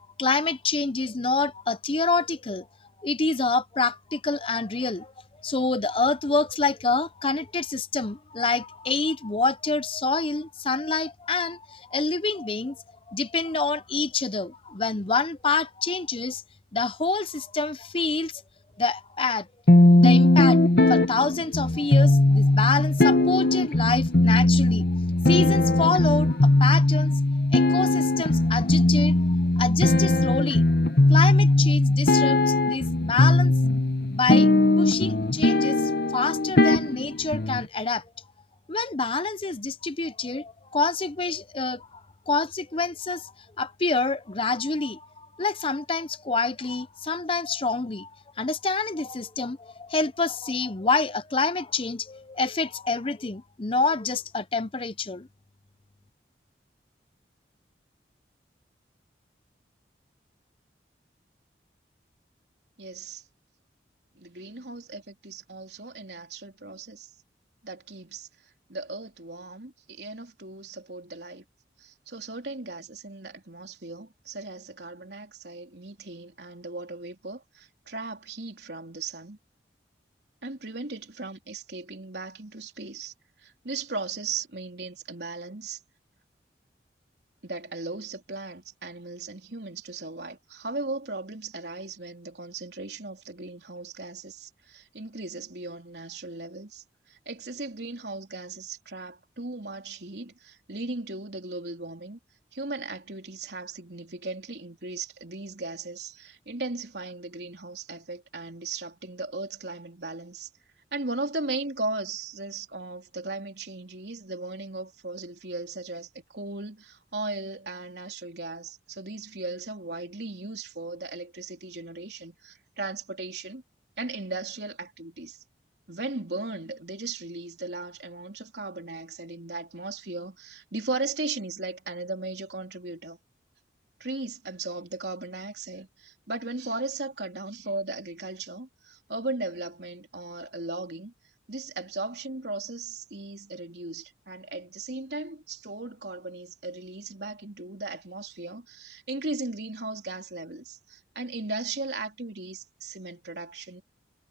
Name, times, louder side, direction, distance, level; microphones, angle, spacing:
voice 1, 0.2-2.7 3.0-5.1 5.4-12.8 13.1-16.4 16.7-18.4 18.8-19.5 20.0-20.6 20.9-24.8 25.3-27.2 27.5-29.3 29.6-30.6 31.1-33.5 34.1-34.5 34.8-38.0 38.7-41.9 42.3-43.3 43.6-48.1 48.4-55.3, left 4 dB, 30° left, 0.7 m, -27 dB
sound 1, 19.7-37.7, left 2 dB, 60° left, 1.2 m, -19 dB
voice 2, 62.8-63.2 64.2-67.1 67.6-68.3 68.7-71.4 71.8-79.4 80.4-83.1 83.4-85.8 87.4-102.2 102.5-110.5 110.9-123.6 124.0-125.4 125.9-133.2 134.0-141.1 141.5-153.8, right 3 dB, 75° right, 3.5 m, -37 dB
head